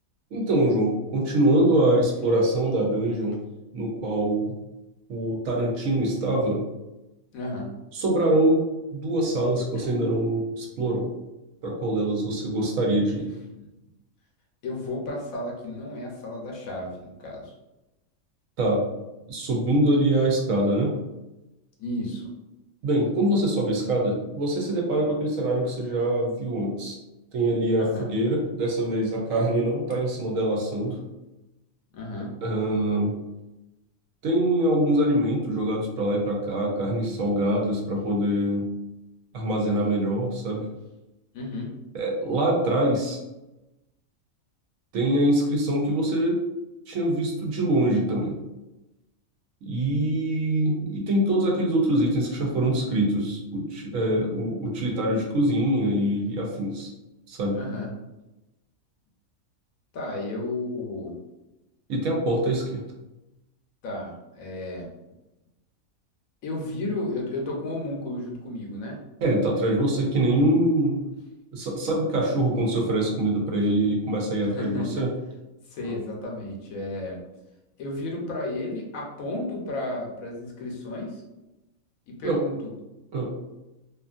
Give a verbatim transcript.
Então, João, continuando a exploração da dungeon no qual o Tarantino estava, sobraram duas salas que você ainda não explorou. Para qual delas você gostaria de ir? Eu vou pra sala que não é a sala da chave, no caso. Tá, subindo ali a escada, né? Isso. Bem, quando você sobe a escada, você se depara com aquele cenário que você já viu antes. Tem ali a Aham, fogueira, dessa vez a carne não está em cima dela assando. aham. Ahn, tem alguns alimentos jogados para lá e para cá, carnes salgadas para poder armazenar melhor, sabe? Uhum. Lá atrás tem a inscrição que você tinha visto de longe também. E, e tem todos aqueles outros itens que já foram descritos, uti- é, o utilitário de cozinha e, e afins, sabe? Aham. Tá, eu. E tem a porta à esquerda. Tá. É. Eu viro. Eu, eu tô com o homúnculo junto comigo, né? É, ele tá atrás de você que nem um. sa- Sabe cachorro quando você oferece comida pra ele, ele começa a ir atrás de você? Sei, exatamente. É. Eu viro pra ele, aponto para as inscrições e Não. pergunto: Ah.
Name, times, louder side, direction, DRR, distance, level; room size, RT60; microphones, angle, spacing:
voice 1, 0.3-3.4 3.7-4.4 5.1-6.6 7.9-8.6 8.9-11.1 11.6-13.3 18.6-18.8 19.3-20.9 22.8-27.0 27.3-31.0 32.4-33.1 34.2-38.7 39.3-40.7 41.9-43.2 44.9-46.4 46.9-48.4 49.6-56.9 57.3-57.6 61.9-62.8 69.2-71.0 71.5-75.1 82.2-82.4 83.1-83.3, right 1 dB, 70° right, -1 dB, 1.1 m, -24 dB
voice 2, 7.3-7.7 9.7-9.9 14.6-17.5 21.8-22.3 27.8-28.1 31.9-32.3 41.3-41.8 57.5-57.9 59.9-61.1 63.8-64.9 66.4-69.0 74.4-75.1 75.7-77.2 77.8-81.2 82.1-82.7, left 2 dB, 75° left, -1 dB, 1.1 m, -33 dB
2.8 x 2.5 x 2.4 m, 0.99 s
omnidirectional pair, 1.5 m